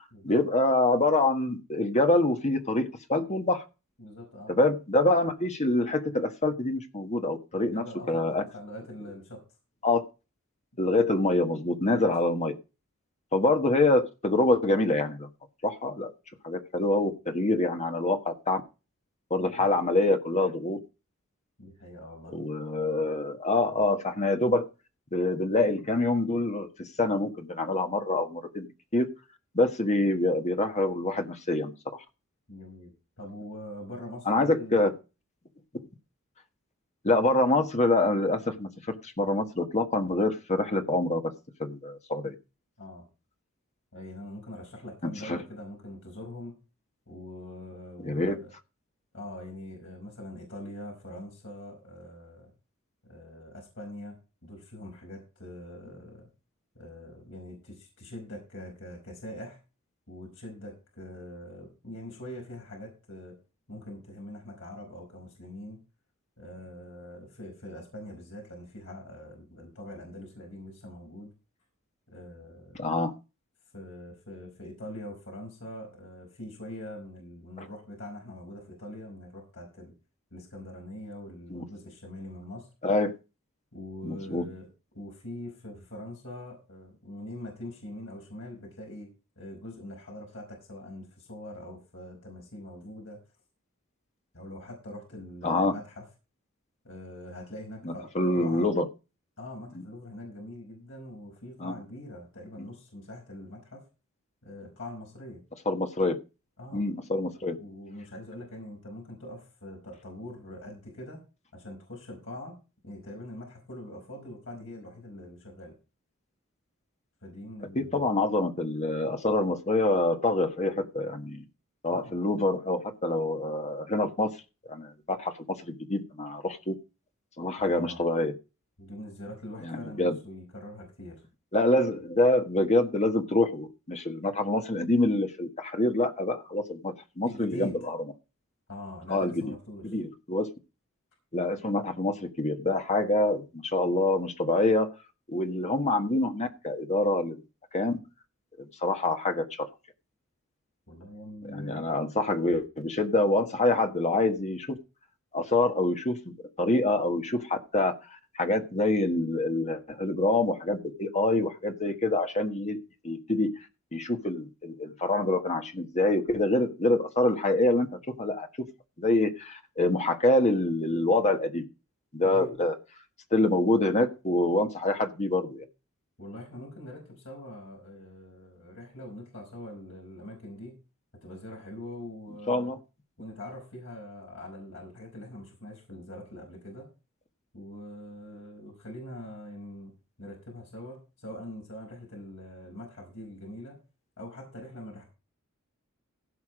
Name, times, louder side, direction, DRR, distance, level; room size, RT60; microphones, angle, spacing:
voice 1, 0.2-3.6 4.5-8.4 9.8-10.1 10.8-12.5 13.3-15.3 15.6-16.1 16.4-18.6 19.3-20.8 22.3-24.7 25.1-28.7 28.9-29.1 29.5-32.0 34.3-34.9 37.0-38.7 39.0-41.2 41.6-42.3 45.3-45.4 48.0-48.4 72.8-73.1 81.5-81.6 82.8-83.1 84.0-84.4 95.4-95.7 97.8-98.9 101.6-101.7 105.6-106.2 106.7-107.6 117.7-121.4 121.8-124.3 124.7-125.3 125.6-126.7 127.4-128.3 129.6-130.2 131.5-138.0 139.1-139.3 139.8-140.5 141.3-144.9 145.3-147.4 147.7-148.0 148.8-149.7 151.5-154.8 155.3-157.9 158.3-162.8 163.0-163.5 163.9-167.9 168.2-168.5 169.0-171.6 172.1-172.7 173.3-175.6 182.5-182.8, left 2 dB, 35° left, 6 dB, 1.4 m, -26 dB
voice 2, 4.0-4.5 7.5-9.4 11.9-12.2 19.4-19.7 21.6-22.4 32.5-32.9 33.2-34.9 42.8-43.1 43.9-46.6 47.1-48.5 49.1-52.5 53.0-56.3 56.8-59.6 60.1-63.3 63.7-65.8 66.4-71.3 72.1-73.0 73.7-79.9 80.3-82.7 83.7-84.7 84.9-89.1 89.4-93.2 94.3-96.0 96.8-98.1 98.4-98.7 99.4-103.8 104.4-105.4 106.6-106.8 107.3-111.2 111.5-112.5 112.8-115.8 117.2-118.1 121.9-122.2 127.6-128.1 128.8-131.2 137.3-137.8 138.7-139.9 150.9-151.9 172.2-172.5 176.2-180.8 181.2-182.7 183.2-186.9 187.5-189.9 190.2-193.8 194.2-195.0, left 1 dB, 65° left, -1 dB, 5.1 m, -43 dB
16.0 x 5.8 x 5.0 m, 0.30 s
head